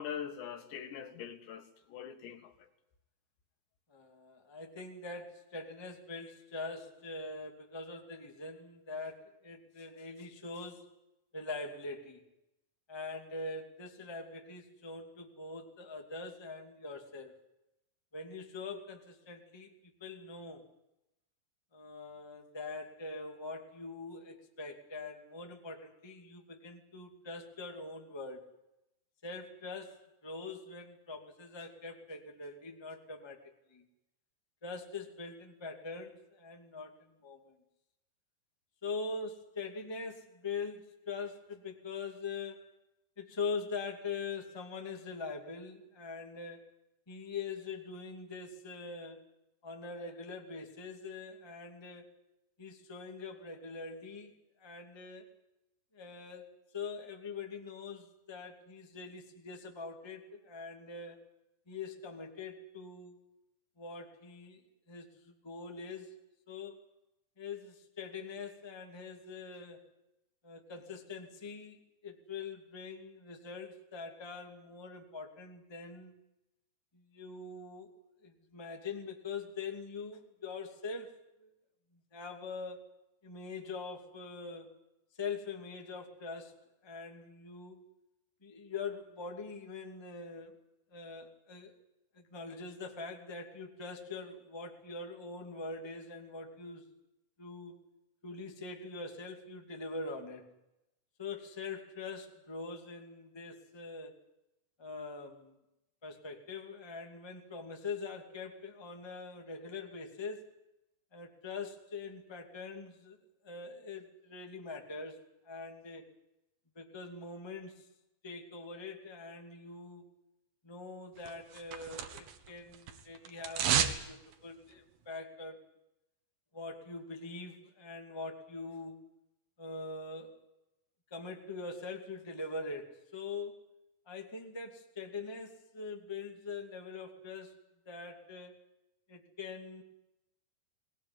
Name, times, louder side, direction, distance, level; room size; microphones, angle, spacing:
voice 1, 0.0-2.7, left 8 dB, 85° left, 3.9 m, -43 dB
voice 2, 3.9-10.9 11.3-12.2 12.9-17.4 18.1-19.7 20.0-20.7 21.7-28.4 29.2-33.4 33.7-33.8 34.6-37.5 38.8-42.7 43.2-46.7 47.1-49.2 49.6-52.1 52.6-54.3 54.6-55.2 55.9-61.2 61.7-63.1 63.8-64.6 64.9-66.2 66.5-66.8 67.4-69.8 70.4-76.1 76.9-77.9 78.2-81.5 82.1-83.0 83.2-84.7 85.2-86.5 86.8-87.8 88.4-90.5 90.9-91.7 92.1-96.9 97.4-97.8 98.2-100.5 101.2-104.1 104.8-105.6 106.0-110.5 111.1-113.2 113.4-116.1 116.7-117.9 118.2-120.1 120.6-125.6 126.5-129.0 129.6-130.4 131.1-133.6 134.0-137.6 137.8-138.6 139.1-139.8, left 4 dB, 10° left, 1.4 m, -43 dB
sound 1, 121.3-122.5 122.7-124.0 124.3-124.4, right 8 dB, 60° right, 3.0 m, -31 dB
20.0 x 20.0 x 9.7 m
omnidirectional pair, 4.9 m